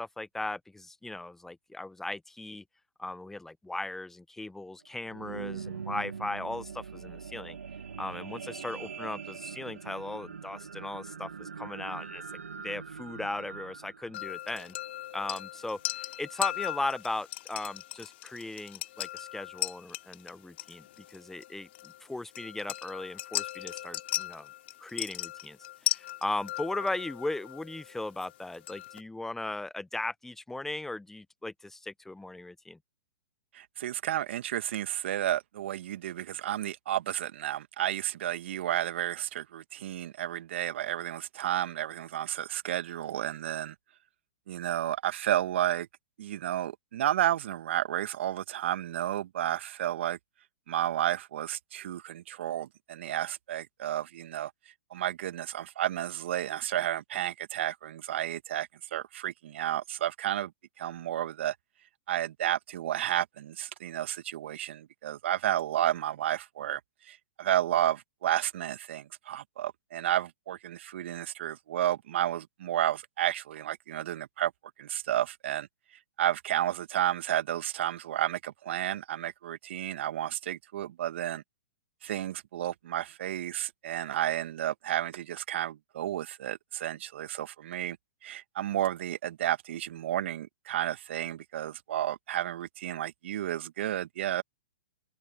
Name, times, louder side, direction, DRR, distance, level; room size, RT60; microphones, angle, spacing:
voice 1, 0.0-2.6 3.0-7.6 8.0-14.7 15.1-24.5 24.8-25.6 25.8-32.8, left 2 dB, 5° left, 0.9 m, -37 dB
sound 1, 4.8-15.4 16.0-16.1, right 6 dB, 80° right, 1.9 m, -42 dB
sound 2, 14.1-29.0, left 16 dB, 55° left, 3.3 m, -38 dB
voice 2, 33.5-43.7 44.5-45.9 46.2-50.2 50.7-54.5 54.9-60.5 60.8-61.5 62.1-74.5 74.8-75.7 76.2-81.4 82.0-88.0 88.2-94.4, right 12 dB, 60° right, 1.7 m, -32 dB
open air
figure-of-eight pair, 115°, 7 cm